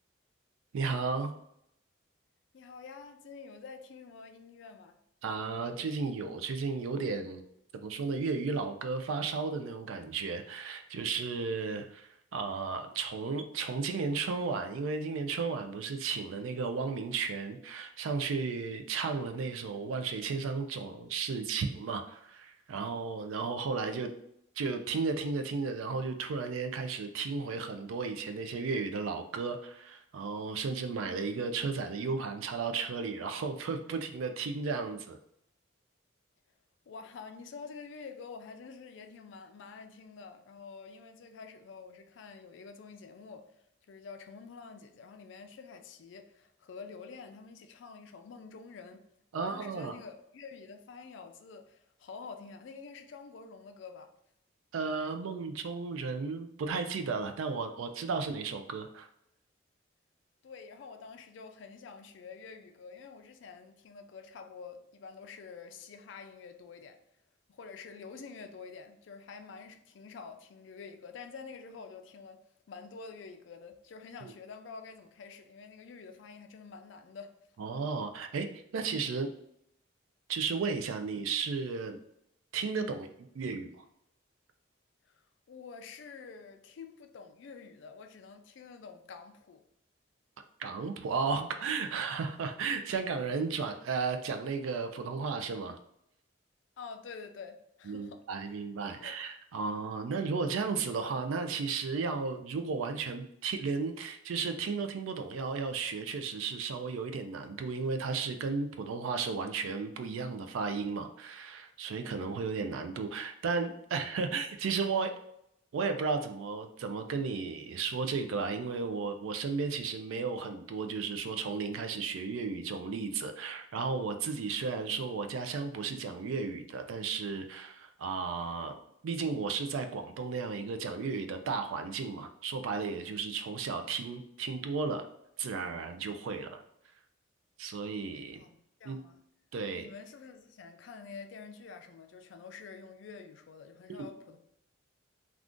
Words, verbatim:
你好。你好呀，最近有在听什么音乐吗？啊，最近有最近有点怎么说呢，粤语老歌发烧的那种感觉，就是啊，从从今年春晚，因为今年春晚不是请了那个汪明荃上去唱了那首《万水千山总是情》嘛，然后然后后来就就听着听着听着，然后就突然间开始听回很多以前那些粤语的老歌。然后甚至买了一个车载的 U 盘插到车里，然后不不停的听这样子。哇，你说到这个粤语歌，我还真是也挺蛮蛮爱听的。然后因为最开始的时候，我是看有一个综艺节目，就是叫《乘风破浪的姐姐》，然后里面薛凯琪和刘恋他们一起唱了一首《梦中人》，我当时觉得那啊，个粤语的发音咬字好好听啊，那个应该是张国荣的歌吧？呃，梦中人不太记得了，但我我知道是哪首歌。对，然后我当时就很想学粤语歌，因为我之前听的歌差不多一般都是嘻哈音乐多一点，或者是流行乐多一点，就是还蛮挺少听这个粤语歌。但是在那个之后，我就听了蛮多的粤语歌的，就是很想学，但不知道该怎么开始，因为那个粤语的发音还真的蛮难的。哦，哎，那其实就是问一下，你是听得懂粤语吗？我是听不懂粤语的，我只能听得懂港普。港普哦，香港人转呃讲那个普通话是吗？哦，对对对，明白明白。哦，那如果这样子的话，那其实要如果完全听连就是听都听不懂，要要学，确实是稍微有一点难度，因为它是跟普通话是完全不一样的发音嘛，所以可能会有点难度。但其实我我也不知道怎么怎么跟你说这个啦，因为我我身边其实没有很多就是说从零开始学粤语这种例子。然后我自己虽然说我家乡不是讲粤语的，但是啊、毕竟我是在广东那样一个讲粤语的大环境嘛，说白了也就是从小听听多了，自然而然就会了。所以，哦，这样嗯，吗？你对。们是不是之前看的那些电视剧啊什么的，就全都是用粤语说的，就很少有普通？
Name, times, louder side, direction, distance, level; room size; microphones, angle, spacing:
voice 1, 0.7-1.3 5.2-7.4 7.7-24.1 24.6-35.2 49.3-49.9 54.7-59.1 74.2-74.3 77.6-79.3 80.3-82.0 82.5-83.9 90.6-95.8 97.9-115.1 115.7-128.8 129.0-135.1 135.4-136.6 137.6-138.4 138.8-139.0 139.5-139.9, right 4 dB, 85° right, 0.4 m, -34 dB
voice 2, 2.5-5.0 36.9-43.5 43.9-49.0 49.3-54.1 60.4-67.0 67.5-77.3 85.1-85.2 85.5-89.6 96.8-98.2 99.0-99.2 138.3-139.2 139.7-144.4, left 5 dB, 70° left, 0.3 m, -48 dB
2.5 x 2.3 x 3.5 m
head